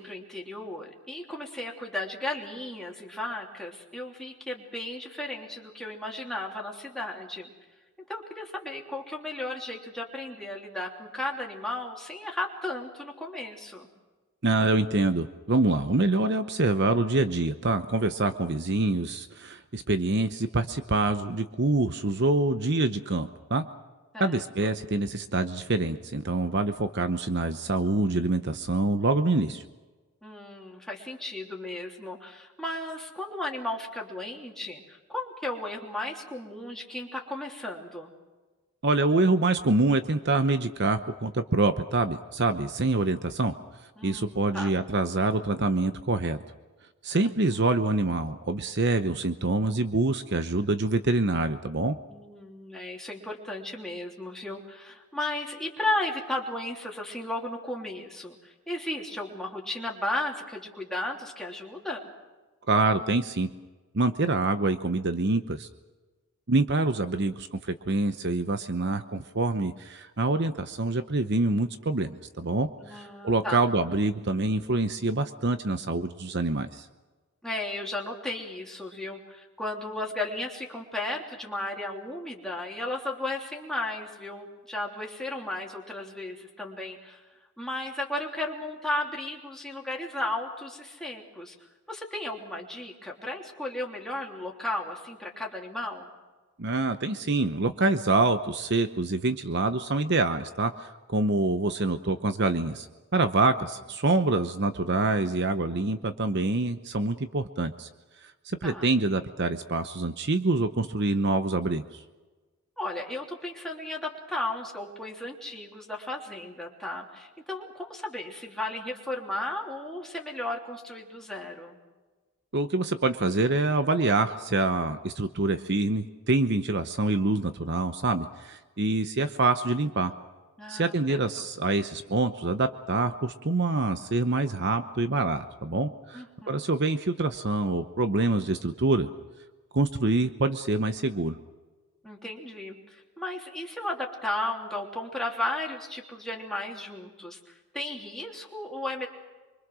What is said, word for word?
para o interior e comecei a cuidar de galinhas e vacas, eu vi que é bem diferente do que eu imaginava na cidade. Então eu queria saber qual que é o melhor jeito de aprender a lidar com cada animal sem errar tanto no começo. Ah, eu entendo. Vamos lá. O melhor é observar o dia a dia, tá? Conversar com vizinhos, experientes e participar de cursos ou dias de campo, tá? Cada Certo. espécie tem necessidades diferentes, então vale focar nos sinais de saúde e alimentação logo no início. Hum, faz sentido mesmo. Mas quando um animal fica doente, qual que é o erro mais comum de quem está começando? Olha, o erro mais comum é tentar medicar por conta própria, sabe? Sabe, sem orientação. Isso Hum, tá. pode atrasar o tratamento correto. Sempre Uhum. isole o animal, observe os sintomas e busque a ajuda de um veterinário, tá bom? Hum, é, isso é importante mesmo, viu? Mas e para evitar doenças assim logo no começo? Existe alguma rotina básica de cuidados que ajuda? Claro, tem sim. Manter a água e comida limpas, limpar os abrigos com frequência e vacinar conforme a orientação já previne muitos problemas, tá bom? O Ah, tá. local do abrigo também influencia bastante na saúde dos animais. É, eu já notei isso, viu? Quando as galinhas ficam perto de uma área úmida, aí elas adoecem mais, viu? Já adoeceram mais outras vezes também. Mas agora eu quero montar abrigos em lugares altos e secos. Você tem alguma dica para escolher o melhor local assim para cada animal? Ah, tem sim. Locais altos, secos e ventilados são ideais, tá? Como você notou com as galinhas. Para vacas, sombras naturais e água limpa também são muito importantes. Você Tá. pretende adaptar espaços antigos ou construir novos abrigos? Olha, eu estou pensando em adaptar uns galpões antigos da fazenda, tá? Então, como saber se vale reformar ou se é melhor construir do zero? O que você pode fazer é avaliar se a estrutura é firme, tem ventilação e luz natural, sabe? E se é fácil de limpar. Se Ah, atender certo. as- a esses pontos, adaptar costuma ser mais rápido e barato, tá bom? Agora, Uhum. se houver infiltração ou problemas de estrutura, construir pode ser mais seguro. Entendi. Mas e se eu adaptar um galpão para vários tipos de animais juntos? Tem risco ou é melhor?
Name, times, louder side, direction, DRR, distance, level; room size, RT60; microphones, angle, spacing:
voice 1, 0.0-7.5 8.1-13.9 24.1-24.7 30.2-38.1 44.0-44.7 47.2-47.6 52.1-62.1 72.8-73.6 77.4-87.2 87.6-91.5 91.9-96.1 108.6-108.9 112.8-121.8 130.6-131.2 136.1-136.7 142.0-149.1, left 1 dB, ahead, -2 dB, 3.2 m, -35 dB
voice 2, 14.4-23.6 24.2-29.6 38.8-43.5 44.0-46.4 47.0-52.0 62.7-63.5 63.9-65.7 66.5-72.7 72.9-76.9 96.6-102.9 103.1-107.9 108.4-112.0 122.5-130.1 130.7-139.1 139.7-141.4, right 2 dB, 50° right, 9 dB, 0.9 m, -26 dB
25.5 x 24.5 x 6.3 m, 1.3 s
head